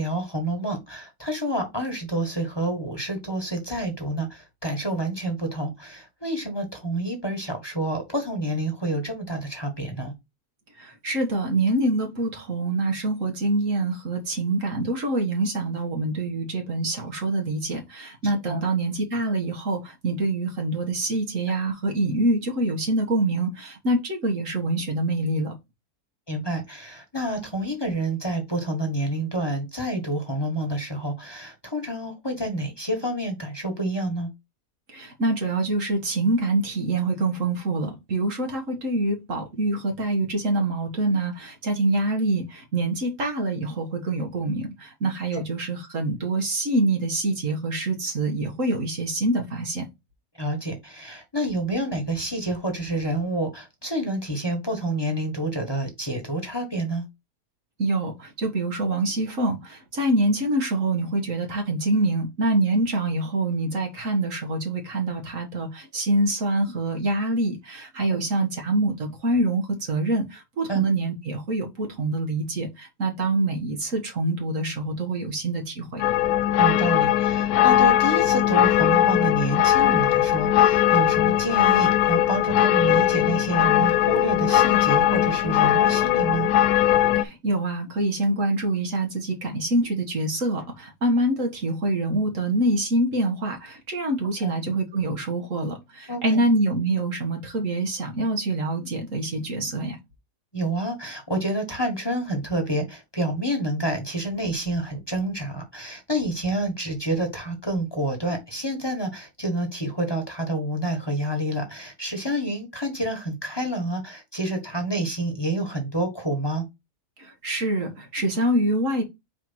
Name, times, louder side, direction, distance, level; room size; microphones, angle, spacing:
voice 1, 0.0-10.1 18.5-18.6 26.3-34.3 50.4-57.0 68.1-68.2 70.7-70.8 76.6-86.5 94.4-94.5 96.1-96.4 100.5-116.7, right 1 dB, 15° left, 1.5 m, -28 dB
voice 2, 10.8-25.5 34.9-49.9 57.8-76.1 87.2-100.0 117.2-119.0, right 2 dB, 55° right, 1.9 m, -25 dB
sound 1, 76.0-87.2, left 12 dB, 85° left, 1.1 m, -20 dB
4.6 x 4.1 x 5.7 m
omnidirectional pair, 1.6 m